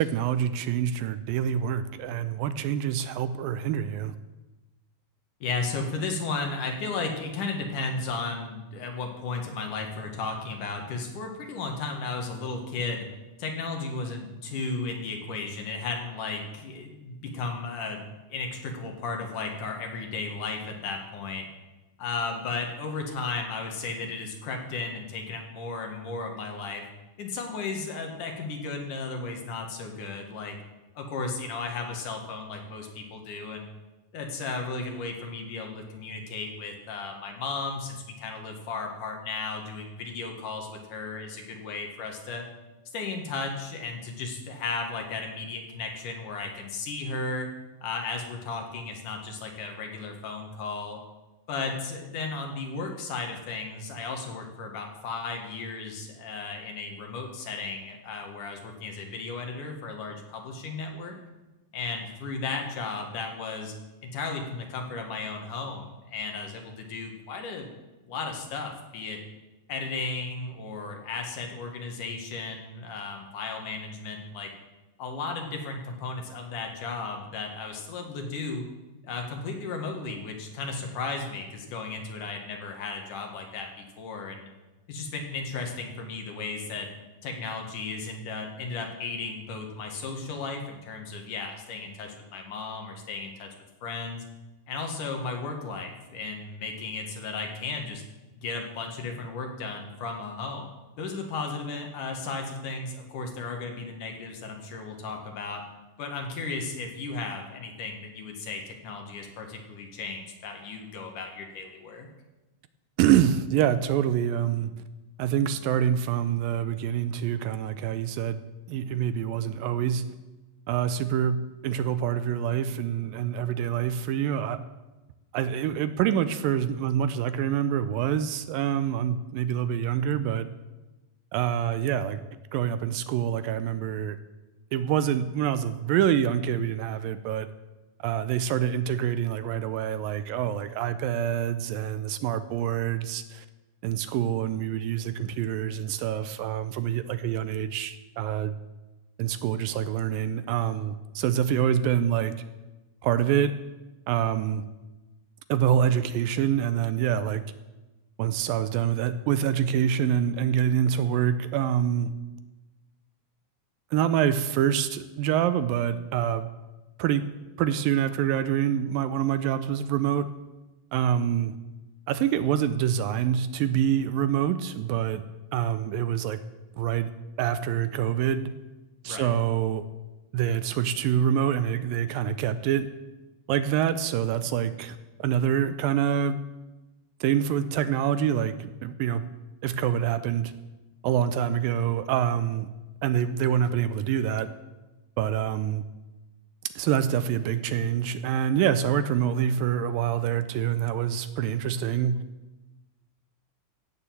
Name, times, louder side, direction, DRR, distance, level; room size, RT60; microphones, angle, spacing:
voice 1, 0.0-4.2 113.0-114.7 115.2-118.4 118.7-120.1 120.7-124.6 125.3-130.5 131.3-132.2 132.5-134.2 134.7-137.5 138.0-143.5 143.8-148.6 149.2-152.4 153.0-153.6 154.1-154.6 155.5-157.4 158.2-162.1 163.9-166.5 167.0-167.3 167.6-170.3 170.9-171.6 172.1-175.2 175.5-176.4 176.8-177.1 177.4-178.5 179.0-179.9 180.3-182.9 183.5-186.4 187.2-189.3 189.6-190.5 191.0-192.7 193.0-194.5 195.2-195.8 196.8-202.2, right 9 dB, 80° right, 12 dB, 2.2 m, -26 dB
voice 2, 5.4-13.1 13.4-21.5 22.0-26.8 27.2-30.6 31.0-33.7 34.1-42.4 42.9-47.5 47.8-51.0 51.5-61.2 61.7-63.7 64.0-67.7 68.1-69.2 69.7-74.5 75.0-78.7 79.0-84.5 84.9-86.9 87.2-93.5 93.8-94.2 94.7-98.0 98.4-100.7 101.0-105.6 106.0-112.1 179.0-179.3, left 4 dB, 65° left, 3 dB, 3.0 m, -35 dB
16.5 x 6.9 x 7.6 m, 1.1 s
omnidirectional pair, 4.2 m